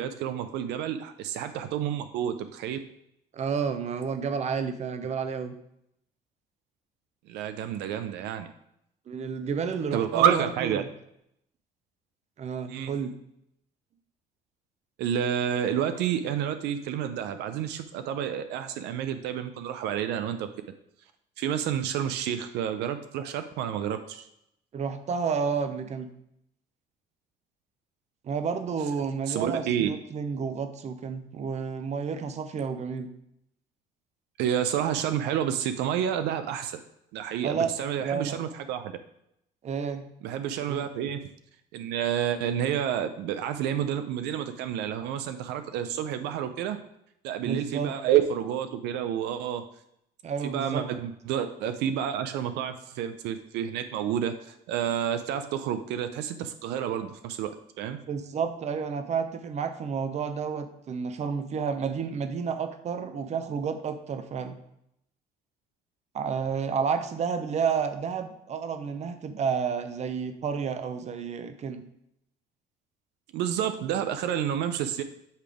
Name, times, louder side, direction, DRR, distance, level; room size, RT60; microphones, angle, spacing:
voice 1, 0.0-2.8 7.3-8.5 9.9-10.8 12.7-12.9 15.0-20.5 21.4-24.3 29.3-29.9 34.4-36.8 37.1-38.9 40.2-41.2 41.7-46.8 47.2-49.6 50.4-57.5 57.8-58.0 73.3-75.0, right 9 dB, 85° right, 9 dB, 0.5 m, -29 dB
voice 2, 3.3-5.5 9.1-10.9 12.4-13.1 24.7-26.1 28.2-33.1 37.4-37.7 38.0-38.4 39.6-40.1 40.7-40.9 47.4-47.9 50.2-50.8 58.1-64.6 66.1-71.8, right 6 dB, 40° right, 9 dB, 0.7 m, -30 dB
8.1 x 3.5 x 4.8 m, 0.77 s
cardioid pair, 110°, 17 cm